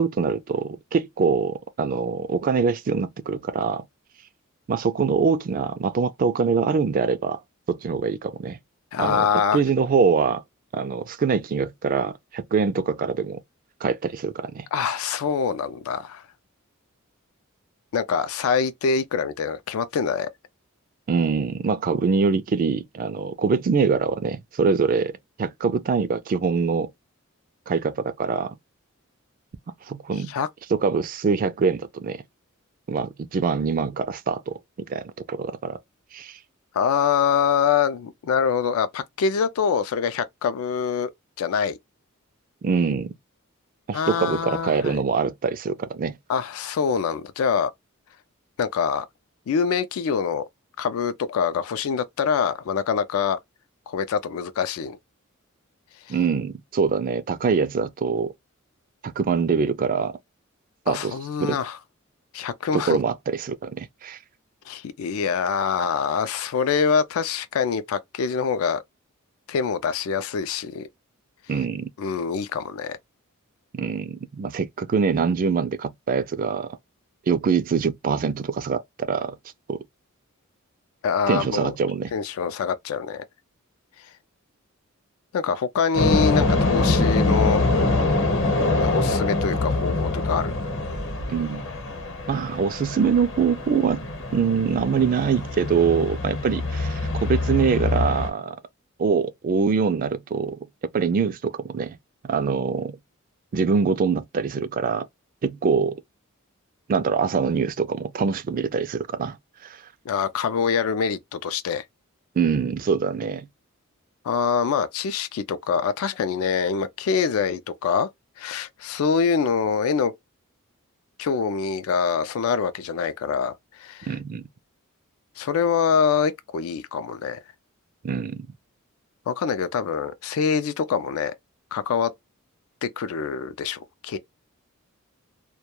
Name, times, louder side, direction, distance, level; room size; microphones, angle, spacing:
voice 1, 0.0-3.8 4.7-7.4 7.7-8.6 9.0-10.4 10.7-13.4 13.8-14.7 21.1-25.1 25.4-26.9 27.7-28.6 29.9-30.3 30.7-32.2 32.9-34.6 34.9-35.8 36.1-36.4 42.6-43.1 43.9-46.2 56.1-58.3 59.0-60.2 60.9-61.1 61.4-61.6 62.7-64.2 71.5-71.9 73.7-76.8 77.3-79.4 79.7-79.8 81.3-82.1 91.3-91.7 92.3-94.1 94.3-98.6 99.0-100.6 100.9-102.0 102.2-103.0 103.5-105.1 105.4-106.0 106.9-109.4 109.6-109.8 112.4-113.5 124.1-124.5 128.0-128.5, right 5 dB, 40° right, 0.3 m, -24 dB
voice 2, 8.9-9.6 14.7-16.2 17.9-20.3 30.3-30.5 36.7-41.1 41.4-41.8 43.9-45.0 46.3-47.7 48.6-49.1 49.5-50.4 50.8-53.4 53.9-55.0 56.1-56.2 60.9-61.8 62.3-63.0 64.7-68.8 69.5-70.9 72.0-73.0 81.0-81.7 82.1-83.2 85.3-87.6 88.8-90.5 110.1-111.8 114.2-118.1 118.4-120.1 121.2-124.1 125.4-127.4 129.3-131.3 131.7-132.1 132.8-134.2, left 6 dB, 75° left, 0.3 m, -24 dB
sound 1, 86.0-98.3, left 2 dB, 60° left, 0.9 m, -24 dB
2.2 x 2.2 x 2.8 m
head